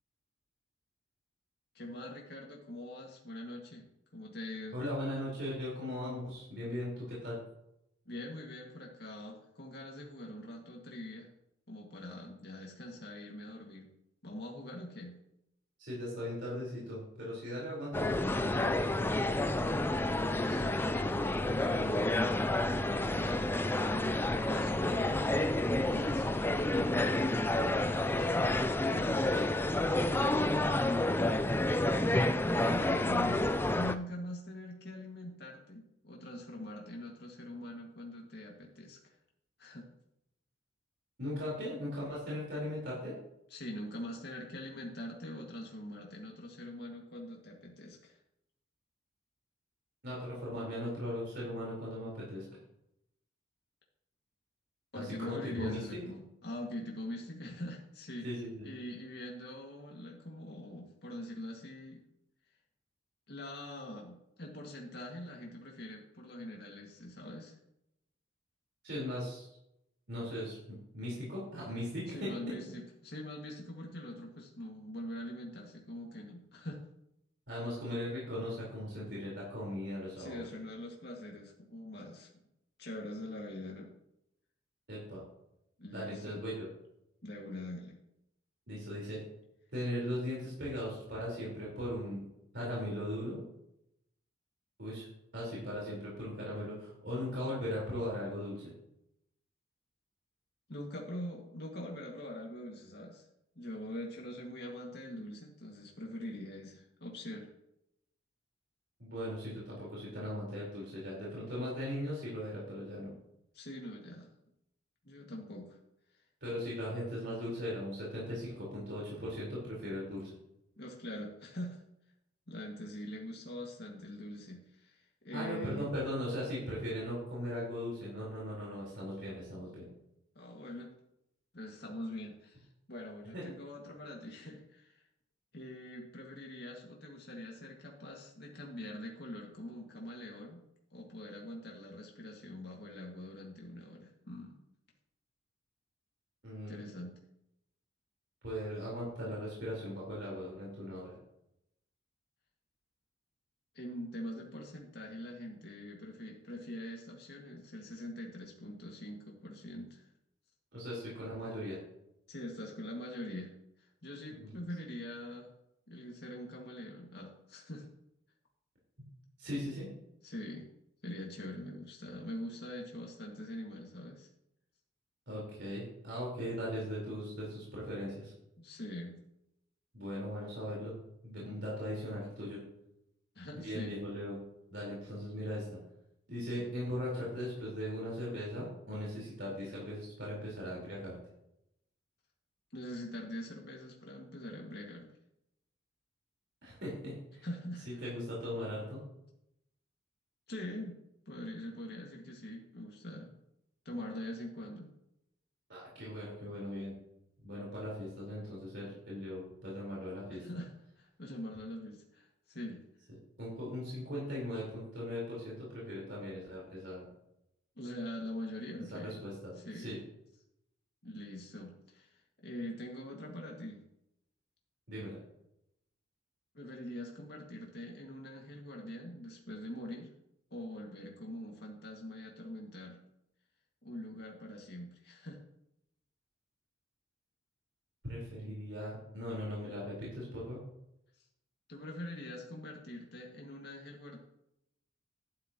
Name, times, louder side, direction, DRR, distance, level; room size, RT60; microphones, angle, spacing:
voice 1, 1.7-3.9 4.1-4.8 8.1-11.3 11.7-13.9 14.2-15.2 20.2-22.1 22.7-25.3 25.9-29.3 31.0-31.4 31.8-39.2 39.6-39.9 43.5-48.2 54.9-58.3 58.6-62.0 63.3-67.5 72.1-76.8 80.1-82.5 82.8-83.9 85.8-86.4 87.2-88.0 100.7-103.2 103.6-107.5 113.5-114.3 115.0-115.8 120.8-121.8 122.5-125.9 130.4-130.9 131.5-135.0 135.5-140.6 140.9-144.6 146.7-147.2 153.7-160.0 162.3-163.5 164.0-165.5 165.9-167.9 170.2-170.7 171.0-174.3 178.6-179.2 183.4-183.9 192.7-195.1 197.4-197.9 200.5-201.0 201.3-203.3 203.9-204.9 210.3-210.7 211.0-212.8 217.8-219.2 219.6-219.9 221.0-223.8 226.5-230.1 230.5-233.0 233.8-235.4 241.7-244.2, left 1 dB, 55° left, -1 dB, 2.1 m, -44 dB
voice 2, 4.7-7.4 15.8-19.7 29.3-29.4 30.1-30.7 41.2-43.1 50.0-52.4 54.9-56.0 58.2-58.7 68.8-69.5 70.1-70.6 70.9-72.6 77.5-80.5 84.9-85.2 85.9-86.7 88.7-89.2 89.7-92.2 92.5-93.4 94.8-95.1 95.3-98.6 109.0-113.1 116.4-120.4 125.3-129.8 133.3-133.4 146.4-146.8 148.4-151.1 160.7-161.8 164.4-164.6 169.4-169.9 175.3-178.3 179.9-180.9 181.2-182.6 183.6-184.4 184.7-185.6 186.3-191.2 196.6-197.5 198.0-199.0 205.7-206.9 207.4-210.4 213.4-217.1 219.0-220.0 224.9-225.2 238.1-240.6, equal, 60° right, -6 dB, 4.5 m, -39 dB
sound 1, 17.9-34.0, left 1 dB, 10° left, 0.4 m, -30 dB
12.0 x 11.0 x 3.0 m, 0.79 s
head